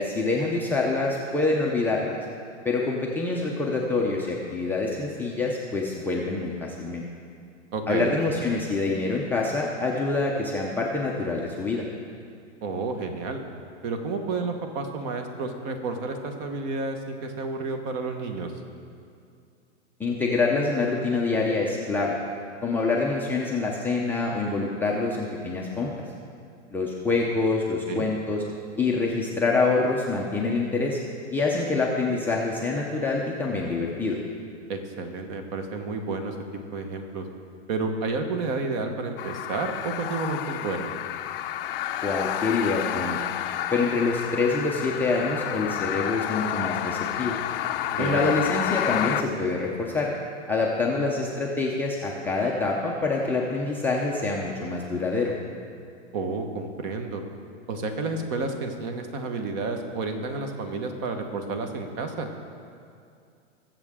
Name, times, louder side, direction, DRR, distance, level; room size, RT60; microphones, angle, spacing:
voice 1, 0.0-2.2 2.6-7.0 7.9-11.8 20.0-22.2 22.6-25.9 26.7-28.4 28.8-31.0 31.3-34.2 42.0-43.2 43.7-47.4 48.0-50.1 50.5-55.3, left 3 dB, 5° left, -4 dB, 0.6 m, -26 dB
voice 2, 7.7-8.2 12.6-13.4 13.8-18.5 27.9-28.1 34.7-36.3 36.7-37.3 37.7-40.9 47.9-48.3 56.1-57.2 57.7-62.3, right 3 dB, 40° right, 5 dB, 1.3 m, -30 dB
sound 1, 39.2-49.2, left 12 dB, 50° left, 0.6 m, -30 dB
20.5 x 7.5 x 3.7 m, 2.4 s
hypercardioid pair, 140°, 36 cm